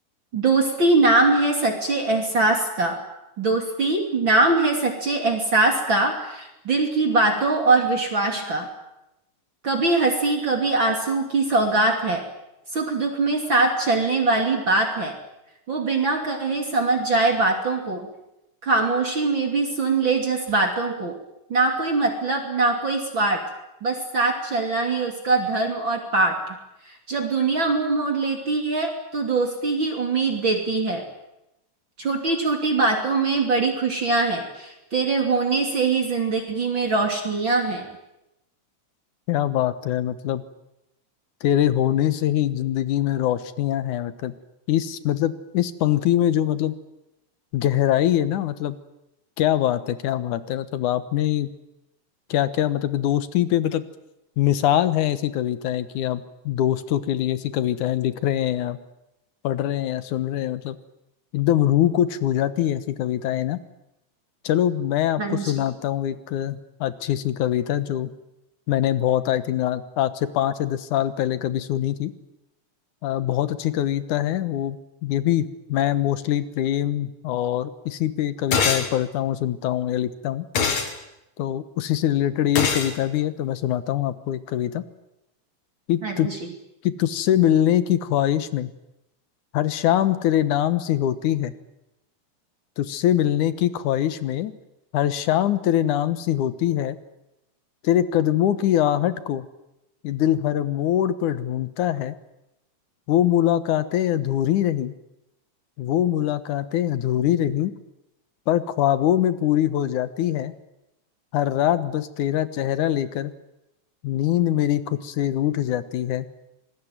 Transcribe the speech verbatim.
दोस्ती नाम है सच्चे एहसास का। दोस्ती नाम है सच्चे एहसास का, दिल की बातों और विश्वास का। कभी हंसी कभी आंसू की सौगात है, सुख दुख में साथ चलने वाली बात है। वो बिना कहे समझ जाए बातों को, खामोशी में भी सुन ले जज्बातों को। ना कोई मतलब ना कोई स्वार्थ, बस साथ चलना ही उसका धर्म और पाठ। जब दुनिया मुंह मोड़ लेती है तो दोस्ती ही उम्मीद देती है। छोटी छोटी बातों में बड़ी खुशियां हैं, तेरे होने से ही जिंदगी में रोशनियां हैं। क्या बात है। मतलब तेरे होने से ही जिंदगी में रोशनियां हैं। मतलब इस मतलब इस पंक्ति में जो मतलब गहराई है ना, मतलब क्या बात है, क्या बात है। मतलब आपने क्या क्या मतलब दोस्ती पे मतलब मिसाल है ऐसी कविताएं कि आप दोस्तों के लिए ऐसी कविताएं लिख रहे हैं, आप पढ़ रहे हैं या सुन रहे हैं। मतलब एकदम रूह को छू जाती है ऐसी कविताएं ना। चलो मैं हाँ आपको जी। सुनाता हूँ एक अच्छी सी कविता जो मैंने बहुत आई थिंक आज से पाँच या दस साल पहले कभी सुनी थी। अ, बहुत अच्छी कविता है वो। ये भी मैं मोस्टली प्रेम और इसी पे कविताएं पढ़ता हूँ, सुनता हूँ या लिखता हूँ। तो उसी से रिलेटेड ये कविता भी है, तो मैं सुनाता हूँ आपको एक कविता कि हाँ तुझ जी। कि तुझसे मिलने की ख्वाहिश में हर शाम तेरे नाम सी होती है। तुझसे मिलने की ख्वाहिश में हर शाम तेरे नाम सी होती है। तेरे कदमों की आहट को ये दिल हर मोड़ पर ढूंढता है। वो मुलाकातें अधूरी रही, वो मुलाकातें अधूरी रही, पर ख्वाबों में पूरी हो जाती है। हर रात बस तेरा चेहरा लेकर नींद मेरी खुद से रूठ जाती है।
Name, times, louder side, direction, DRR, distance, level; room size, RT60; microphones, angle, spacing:
voice 1, 0.3-3.0 3.4-8.7 9.6-12.3 12.7-15.2 15.7-18.1 18.6-21.2 21.5-23.4 23.8-26.4 26.9-31.0 32.0-37.9 65.2-65.6 86.0-86.4, right 3 dB, 35° right, 3 dB, 3.4 m, -22 dB
voice 2, 39.3-40.4 41.4-44.3 44.7-46.8 47.5-48.8 49.4-51.5 52.3-53.8 54.4-58.8 59.4-60.8 61.3-63.6 64.4-68.1 68.7-72.1 73.0-80.5 81.4-84.8 85.9-86.3 86.8-88.7 89.5-91.5 92.8-94.5 94.9-97.0 97.8-99.5 100.0-102.1 103.1-104.9 105.8-107.7 108.5-110.5 111.3-113.3 114.0-116.3, left 11 dB, 75° left, 13 dB, 2.6 m, -23 dB
sound 1, 78.5-78.9 80.5-80.9 82.5-82.9, left 5 dB, 55° left, 3.6 m, -22 dB
26.5 x 20.0 x 9.4 m, 0.89 s
omnidirectional pair, 3.7 m